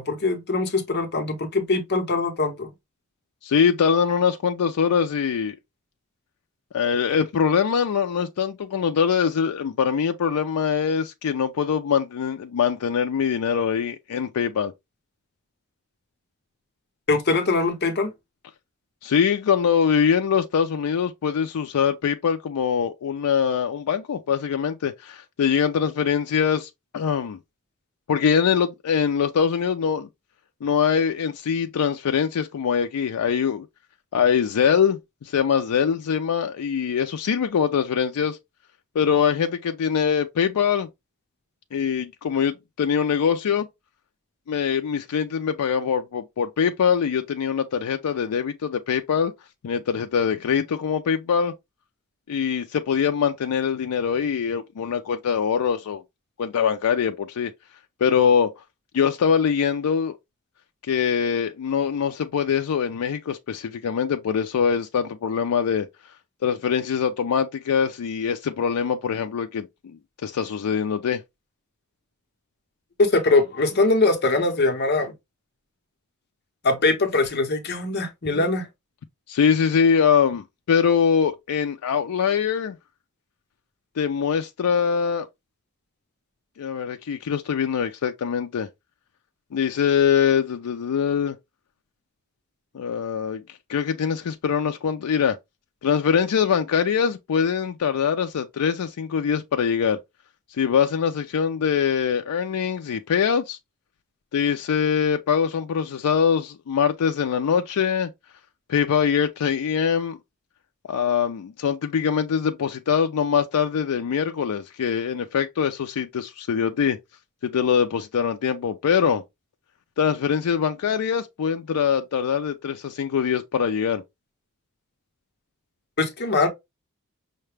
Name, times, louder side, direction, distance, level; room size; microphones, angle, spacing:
voice 1, 0.0-2.7 17.1-18.1 73.0-75.1 76.6-78.7 126.0-126.5, left 3 dB, 45° left, 0.8 m, -22 dB
voice 2, 3.4-5.6 6.7-14.7 19.0-27.4 28.1-30.1 30.6-33.7 34.1-38.4 39.0-40.9 41.7-43.7 44.5-49.3 49.6-51.5 52.3-56.0 56.4-57.5 58.0-58.5 58.9-60.2 60.9-65.9 66.4-71.2 79.3-82.8 84.0-85.3 86.6-88.7 89.5-91.4 92.7-93.4 93.7-95.4 95.8-100.0 100.5-103.6 104.3-108.1 108.7-110.2 110.9-117.0 117.4-119.2 120.0-124.0, left 7 dB, 90° left, 0.4 m, -23 dB
5.7 x 2.2 x 3.2 m
head